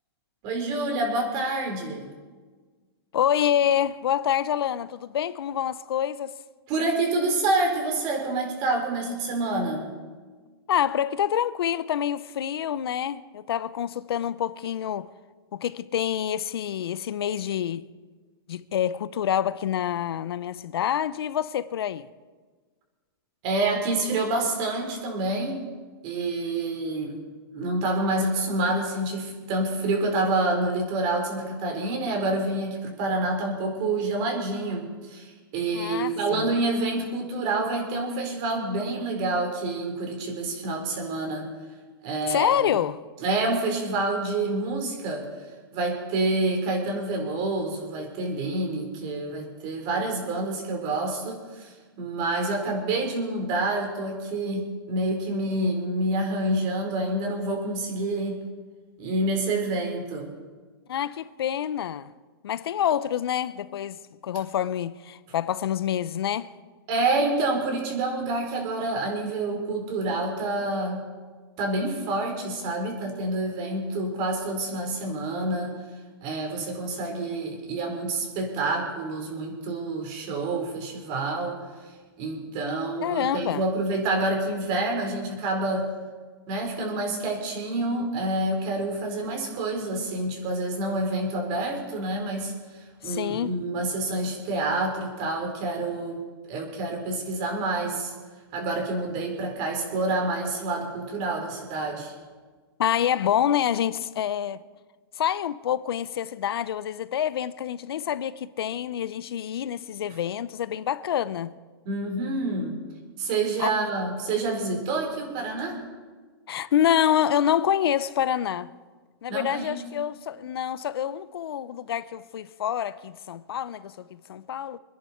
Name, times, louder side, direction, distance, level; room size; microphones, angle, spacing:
voice 1, 0.4-2.1 6.7-9.9 23.4-25.6 26.0-27.2 27.5-41.5 42.0-42.7 43.2-45.3 45.7-58.4 59.0-60.3 66.9-71.0 71.6-75.7 76.2-81.6 82.2-85.9 86.5-96.2 96.5-98.1 98.5-102.1 111.8-112.8 113.2-115.8 119.3-119.8, right 2 dB, 40° right, 4.4 m, -28 dB
voice 2, 3.1-6.4 10.7-15.1 15.5-17.9 18.5-22.1 35.7-36.6 42.3-43.0 60.9-62.1 62.4-66.5 83.0-83.6 93.0-93.6 102.8-104.6 105.2-111.5 113.6-113.7 116.5-118.7 119.2-124.8, left 10 dB, 75° left, 0.7 m, -27 dB
26.5 x 10.5 x 4.5 m
hypercardioid pair, 145°, 13 cm